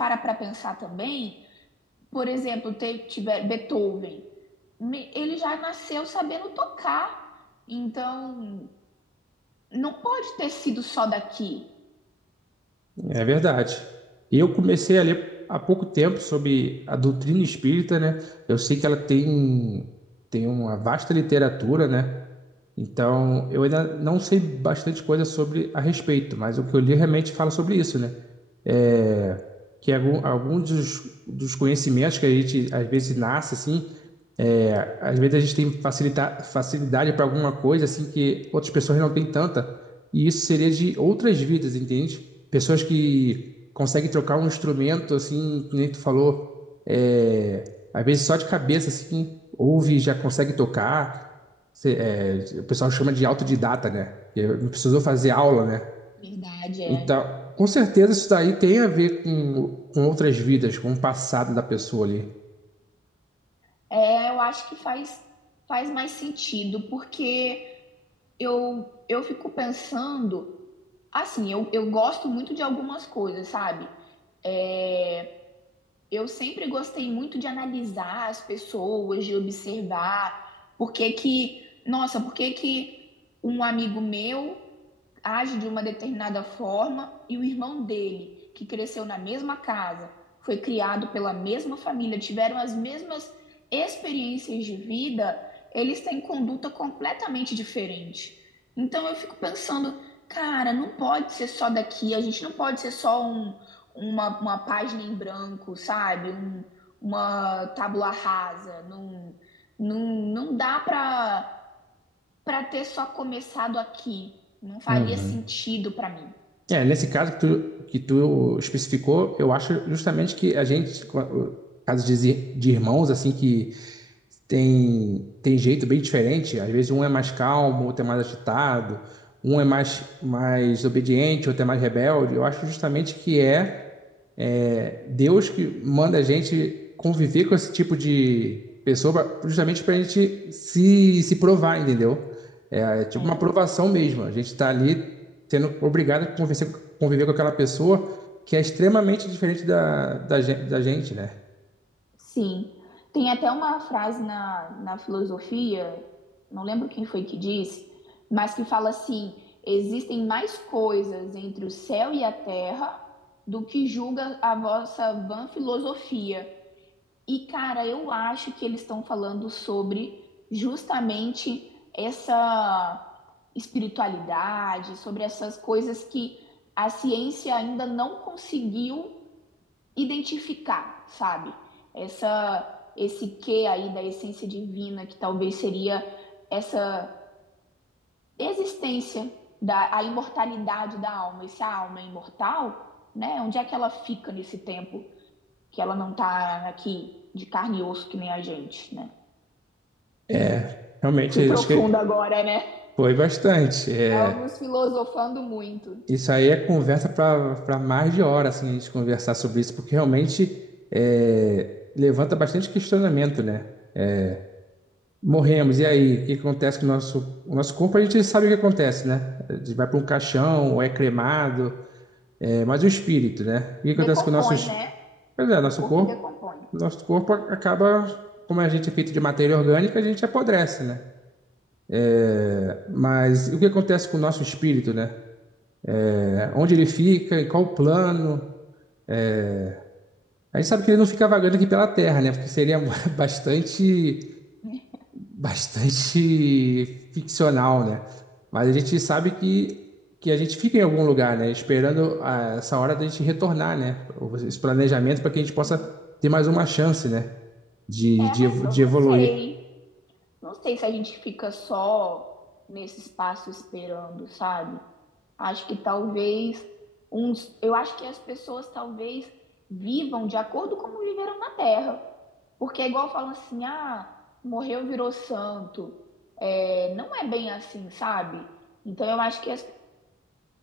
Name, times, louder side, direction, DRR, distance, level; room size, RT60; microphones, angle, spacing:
voice 1, 0.0-1.3 2.1-4.2 4.8-7.1 7.7-8.7 9.7-11.6 56.2-57.1 63.9-65.2 65.7-67.6 68.4-70.4 71.1-73.9 74.4-75.3 76.1-80.3 80.8-81.5 81.8-82.9 83.4-84.6 85.2-88.3 88.5-90.1 90.4-93.3 93.7-95.4 95.7-98.3 98.8-100.0 100.3-106.6 107.0-109.3 109.8-111.5 112.5-114.3 114.6-116.3 143.1-143.4 152.3-156.0 156.5-157.8 158.3-159.3 159.6-163.0 163.5-166.5 167.3-170.1 170.5-171.6 171.9-173.0 173.5-176.3 176.8-179.1 180.0-181.5 181.9-182.6 183.0-187.1 188.4-189.3 189.6-192.8 193.1-195.0 195.7-197.1 197.3-199.1 201.3-202.8 204.1-206.0 223.9-224.9 225.8-226.7 244.6-244.8 255.6-255.9 258.2-259.5 260.4-262.2 262.7-264.8 265.4-266.6 267.1-269.3 269.7-272.0 272.6-274.1 274.4-275.9 276.4-278.4 278.8-279.7, left 2 dB, 20° left, 9 dB, 1.5 m, -28 dB
voice 2, 13.0-13.8 14.3-19.9 20.3-22.2 22.8-28.2 28.7-29.4 29.8-31.0 31.3-33.9 34.4-39.7 40.1-42.2 42.5-43.4 43.8-46.5 46.9-47.7 47.9-49.3 49.6-51.2 51.8-55.9 56.9-62.3 114.9-115.4 116.7-121.5 121.9-124.1 124.5-129.0 129.4-133.8 134.4-136.7 137.0-138.6 138.9-142.2 142.7-145.1 145.5-148.1 148.5-151.3 200.3-200.7 201.0-201.8 203.0-204.3 206.1-210.5 210.9-211.7 212.0-213.7 214.0-214.4 215.2-221.8 222.4-224.7 225.4-226.1 226.7-228.2 228.5-231.1 231.9-235.2 235.8-238.5 239.1-239.8 240.5-244.2 245.2-248.0 248.5-249.8 250.2-255.9 256.2-257.3 257.9-259.3, right 1 dB, 20° right, 10 dB, 0.9 m, -21 dB
28.0 x 20.5 x 6.7 m, 1.2 s
head